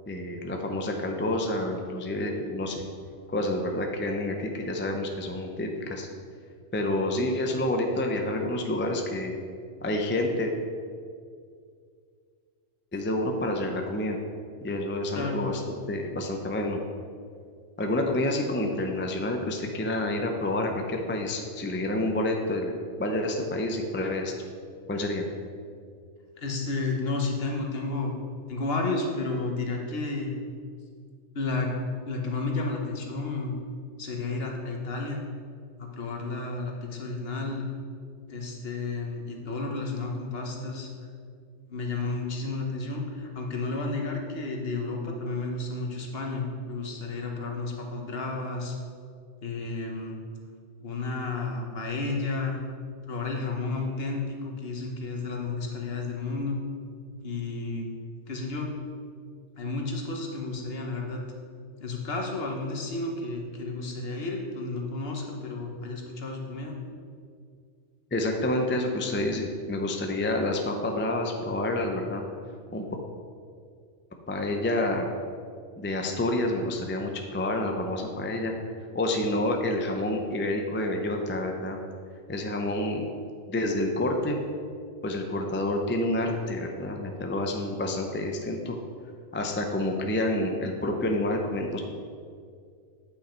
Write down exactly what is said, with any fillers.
eh, la famosa caldosa, inclusive, no sé, cosas, ¿verdad? Que venden aquí que ya sabemos que son típicas. Pero sí, eso es lo bonito de viajar a algunos lugares que hay gente es de uno para hacer la comida y eso es algo Claro. bastante, bastante bueno. ¿Alguna comida así como internacional que usted quiera ir a probar a cualquier país? Si le dieran un boleto, de, vaya a este país y pruebe esto, ¿cuál sería? Este, no, sí tengo, tengo, tengo varios, pero diría que la, la que más me llama la atención sería ir a, a Italia a probar la, la pizza original, este, y todo lo relacionado con pastas. Me llama muchísimo la atención, aunque no le voy a negar que de Europa también me gusta mucho España. Me gustaría ir a probar unas papas bravas, em, una paella, probar el jamón auténtico que dicen que es de las mejores calidades del mundo y qué sé yo, hay muchas cosas que me gustaría, la verdad. En su caso, algún destino que, que le gustaría ir, donde no conozca, pero haya escuchado su comida. Exactamente eso que usted dice. Me gustaría las papas bravas, probarlas, ¿verdad? Un poco de paella de Asturias, me gustaría mucho probarla, la famosa paella. O si no, el jamón ibérico de bellota, ¿verdad? Ese jamón desde el corte, pues el cortador tiene un arte, ¿verdad? Ya lo hacen bastante distinto, hasta como crían el propio animal con entonces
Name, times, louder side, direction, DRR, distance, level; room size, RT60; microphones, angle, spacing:
voice 1, 0.1-2.8 3.3-6.1 6.7-9.3 9.8-10.5 12.9-14.2 14.6-15.6 15.9-16.8 17.8-24.3 24.9-25.3 68.1-72.3 72.7-72.8 74.3-75.1 75.8-78.5 78.9-81.8 82.3-83.1 83.5-84.4 85.0-88.8 89.3-91.8, left 1 dB, 20° left, 3 dB, 0.3 m, -28 dB
voice 2, 26.4-28.1 28.5-30.3 31.3-31.7 32.1-33.5 34.0-35.2 35.8-37.7 38.3-40.9 41.7-48.8 49.4-50.2 50.8-52.6 53.1-56.6 57.2-57.9 58.3-58.7 59.6-61.2 61.8-66.7, left 3 dB, 50° left, 1 dB, 1.2 m, -32 dB
8.8 x 5.6 x 4.4 m, 2.2 s
omnidirectional pair, 1.3 m